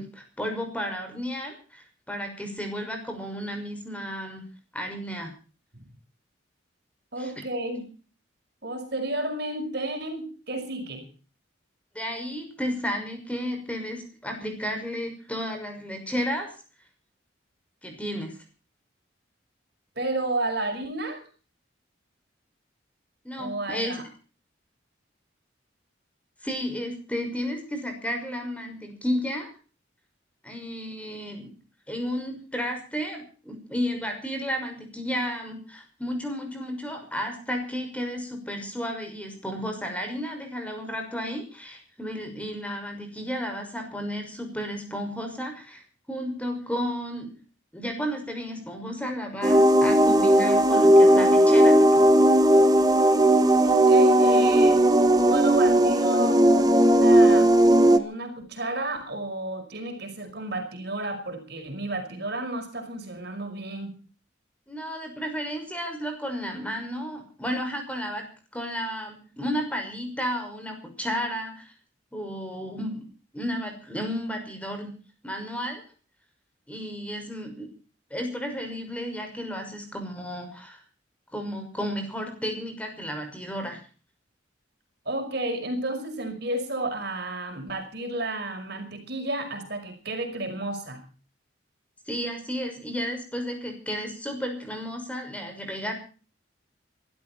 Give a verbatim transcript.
polvo para hornear para que se vuelva como una misma harina. Ok. Posteriormente, ¿qué sigue? De ahí te sale que debes aplicarle todas las lecheras que tienes. ¿Pero a la harina o No, a es, la... sí, este, tienes que sacar la mantequilla eh, en un traste y batir la mantequilla mucho, mucho, mucho hasta que quede súper suave y esponjosa. La harina, déjala un rato ahí y, y la mantequilla la vas a poner súper esponjosa junto con, ya cuando esté bien esponjosa, la vas a combinar con lo que es la lechera. Ok, eh, ¿puedo batirlo con una, con una cuchara o tiene que ser con batidora? Porque mi batidora no está funcionando bien. No, de preferencia hazlo con la mano, bueno, ajá, con la, ba- con la, una palita o una cuchara o un, una bat- un batidor manual y es, es preferible ya que lo haces como, como con mejor técnica que la batidora. Ok, entonces empiezo a batir la mantequilla hasta que quede cremosa. Sí, así es, y ya después de que quede súper cremosa, le agrega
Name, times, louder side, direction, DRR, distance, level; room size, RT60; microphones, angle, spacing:
voice 1, 0.0-4.4 4.7-5.3 7.2-7.3 11.9-16.5 17.8-18.4 23.2-24.0 26.4-29.5 30.4-31.5 31.9-45.8 46.1-47.3 47.7-52.0 64.7-68.2 68.5-71.7 72.1-73.1 73.3-74.9 75.2-75.8 76.7-77.7 78.1-80.8 81.3-83.8 92.1-95.9, equal, 5° left, 4 dB, 6.0 m, -32 dB
voice 2, 7.1-7.9 8.6-11.0 20.0-21.2 23.4-24.0 53.6-54.8 55.3-57.5 57.8-63.9 85.1-91.0, right 2 dB, 55° right, 6 dB, 5.6 m, -32 dB
sound 1, 49.4-58.0, right 1 dB, 20° right, 1.4 m, -17 dB
23.5 x 13.5 x 4.4 m, 0.38 s
head